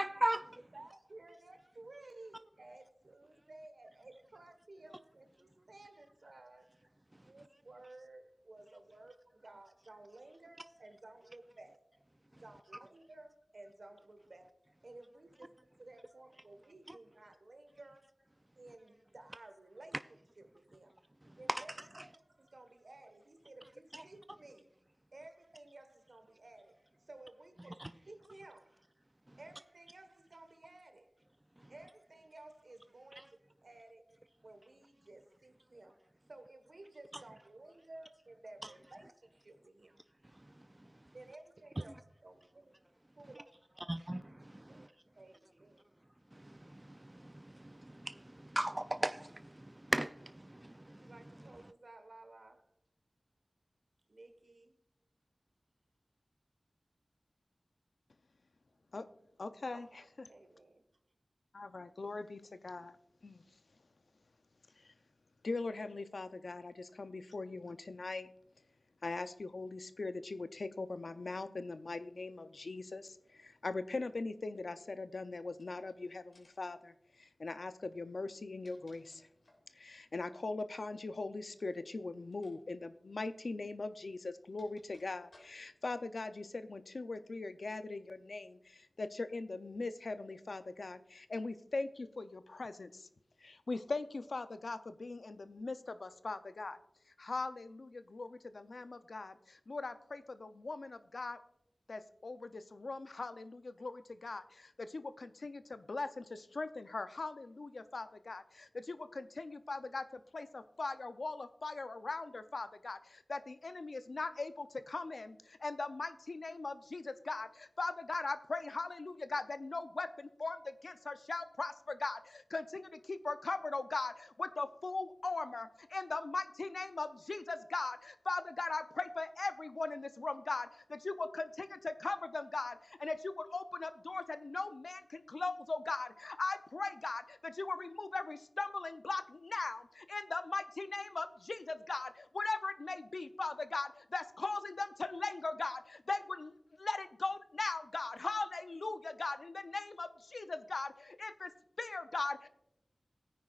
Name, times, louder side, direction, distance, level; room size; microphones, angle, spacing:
voice 1, 0.0-0.6 7.1-7.3 12.3-12.4 16.9-17.0 21.2-21.6 21.9-22.1 23.9-24.0 27.8-27.9 29.3-29.4 31.6-31.7 33.2-33.3 38.6-38.7 40.3-41.1 41.8-41.9 43.9-44.9 46.3-51.1, right 1 dB, 25° right, 0.3 m, -39 dB
voice 2, 0.7-6.7 7.3-11.9 12.4-14.5 14.8-18.0 18.6-20.0 20.4-20.9 21.4-21.7 22.1-24.7 25.1-28.8 29.4-31.2 31.7-36.0 36.3-40.0 41.1-42.0 42.2-42.6 43.2-43.5 44.7-44.9 45.1-45.9 50.9-52.7 54.1-54.8 59.7-60.8, right 2 dB, 70° right, 1.3 m, -55 dB
voice 3, 59.4-59.9 61.5-63.0 63.2-63.4 65.4-68.3 69.0-79.2 79.7-93.1 93.4-96.8 97.2-101.4 101.9-151.5 151.8-152.5, left 3 dB, 80° left, 0.5 m, -40 dB
sound 1, 75.5-75.9 76.3-76.7 78.2-79.7 81.5-81.8 82.3-82.6 82.8-83.0 83.9-85.9, left 1 dB, 60° left, 3.2 m, -67 dB
16.5 x 9.4 x 2.4 m
wide cardioid pair, 45°, 0 cm